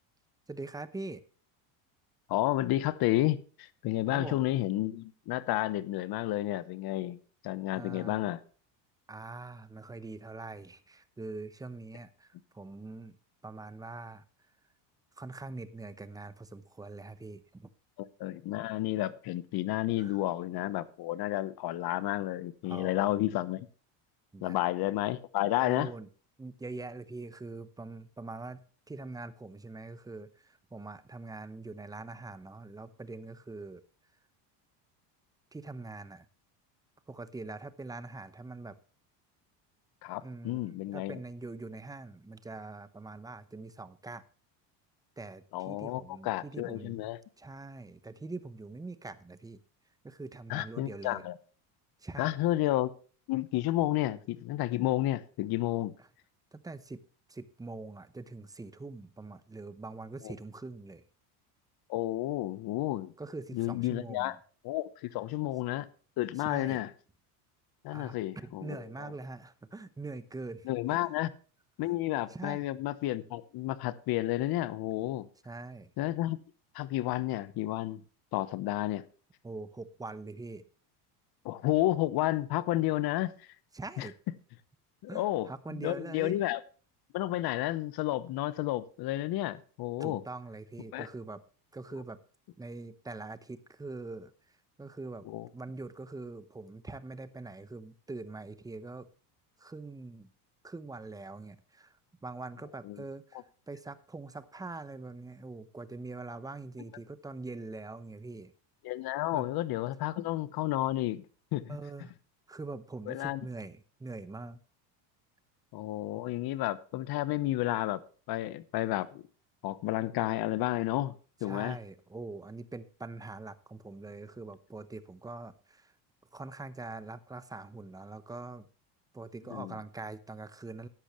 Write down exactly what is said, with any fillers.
สวัสดีครับพี่อ๋อสวัสดีครับตีเป็นไงบ้างครับผมช่วงนี้เห็นหน้าตาเหน็ดเหนื่อยมากเลยเนี่ยเป็นไงการงานเอ่เป็นไงบ้างออ่ะอ่าไม่ค่อยดีเท่าไหร่คือช่วงนี้ผมประมาณว่าค่อนข้างเหน็ดเหนื่อยกับงานพอสมควรเลยครับพี่เออหน้านี่แบบเห็นสีหน้านี่ดูออกเลยนะแบบโหน่าจะอ่อนล้ามากเลยมีเอาอะไรเล่าให้พี่ฟังไหมแบบระบายได้ไหมระบายได้โอ้นะเยอะแยะเลยพี่คือประประมาณว่าที่ทำงานผมใช่ไหมก็คือผมอะทำงานอยู่ในร้านอาหารเนาะแล้วประเด็นก็คือที่ทำงานอะปกติแล้วถ้าเป็นร้านอาหารถ้ามันแบบ ครับอืมอืมเป็นไงถ้าเป็นในอยู่อยู่ในห้างมันจะประมาณว่าจะมีสองกะแต่อ๋อที่ที่ผมกะที่ที่ผมด้วยใช่ไหมใช่แต่ที่ที่ผมอยู่ไม่มีกะนะพี่ก็คือทำงานรวดฮะไม่เดียวเลยมีกะเลยใช่ฮะเรื่องเดียวกี่กี่ชั่วโมงเนี่ยกี่ตั้งแต่กี่โมงเนี่ยถึงกี่โมงตั้งแต่สิบสิบโมงอ่ะจนถึงสี่ทุ่มประมาณหรือบางวันก็สี่ทุ่มครึ่งเลยโอ้โหก็คือสิบยืนสองชั่วโมงยืนระยะโอ้สิบสองชั่วโมงนะอึดมากใช่เลยเนี่ยนั่นอ่า น่ะสิโอ้ เหโห นื่อยมากเลยฮะเหนื่อยเกินเหนื่อยมากนะไม่มีแบบใช่ไม่มาเปลี่ยนผัดมาผัดเปลี่ยนเลยนะเนี่ยโอ้โหใช่แล้วทำทำกี่วันเนี่ยกี่วันต่อสัปดาห์เนี่ยโอ้หกวันเลยพี่โอ้โหหกวันพักวันเดียวนะใช่ โอ้พักวันเดีแล้วยวเลยเดียวนี่แบบไม่ต้องไปไหนแล้วสลบนอนสลบเลยนะเนี่ยโอ้โหถูกต้องเลยพี่ถูกไหมก็คือแบบก็คือแบบในแต่ละอาทิตย์คือก็คือแบบโอ้วันหยุดก็คือผมแทบไม่ได้ไปไหนคือตื่นมาอีกทีก็ครึ่งครึ่งวันแล้วเนี่ยบางวันก็แบบเออไปซักพงซักผ้าอะไรแบบเนี้ยโอ้กว่าจะมีเวลาว่างจริงๆอีกทีก็ตอนเย็นแล้วเนี่ยพี่เย็นแล้วแบบแล้วก็เดี๋ยวสักพักก็ต้องเข้านอนอีก เออคือแบบผม เวรู้สึลา กเหนื่อยเหนื่อยมากโอ้โหอย่างนี้แบบก็แทบไม่มีเวลาแบบไปไปแบบออกกำลังกายอะไรบ้างเลยเนาะถูกใช่ไหมโอ้อันนี้เป็นปัญหาหลักของผมเลยก็คือแบบปกติผมก็ค่อนข้างจะรักรักษาหุ่นเนาะแล้วก็ปกติก็อืมออกกำลังกายตอนกลางคืนนั่น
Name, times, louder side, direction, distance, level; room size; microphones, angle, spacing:
voice 1, 0.5-1.2 4.1-4.4 7.7-8.2 9.1-13.2 13.4-14.2 15.2-17.7 20.0-20.2 22.6-23.0 24.3-24.6 25.6-26.1 26.4-33.8 35.5-36.3 37.1-38.8 40.2-44.2 45.2-47.0 47.4-49.6 50.0-51.2 52.0-52.3 56.5-57.0 57.3-61.0 63.2-64.3 66.4-66.8 67.9-71.1 72.3-72.7 75.4-75.9 79.4-80.6 83.7-84.1 85.1-86.4 90.0-91.4 91.7-92.2 92.6-94.3 94.8-95.3 95.5-99.1 99.6-100.3 100.6-102.0 102.2-108.5 109.3-109.5 111.7-112.1 112.5-114.6 121.5-125.9 126.3-128.7 129.1-130.9, right 3 dB, 10° right, 0.7 m, -43 dB
voice 2, 2.3-7.2 7.4-8.4 18.0-23.7 24.4-25.9 40.0-41.2 45.5-47.2 50.5-51.4 52.2-52.9 53.3-55.9 60.2-60.3 61.9-63.1 63.5-64.4 64.6-65.9 66.2-66.9 67.8-69.1 70.6-71.3 71.8-75.3 76.0-76.4 76.7-78.0 78.3-79.0 81.4-83.3 84.0-84.1 85.0-86.6 87.1-90.2 90.9-91.1 95.2-95.5 102.8-103.0 108.8-111.2 111.5-111.8 113.1-113.5 115.7-118.0 118.3-119.3 119.6-121.1 121.4-121.8 129.5-129.8, left 15 dB, 50° left, 1.0 m, -31 dB
13.5 x 10.0 x 3.1 m
supercardioid pair, 110°, 47 cm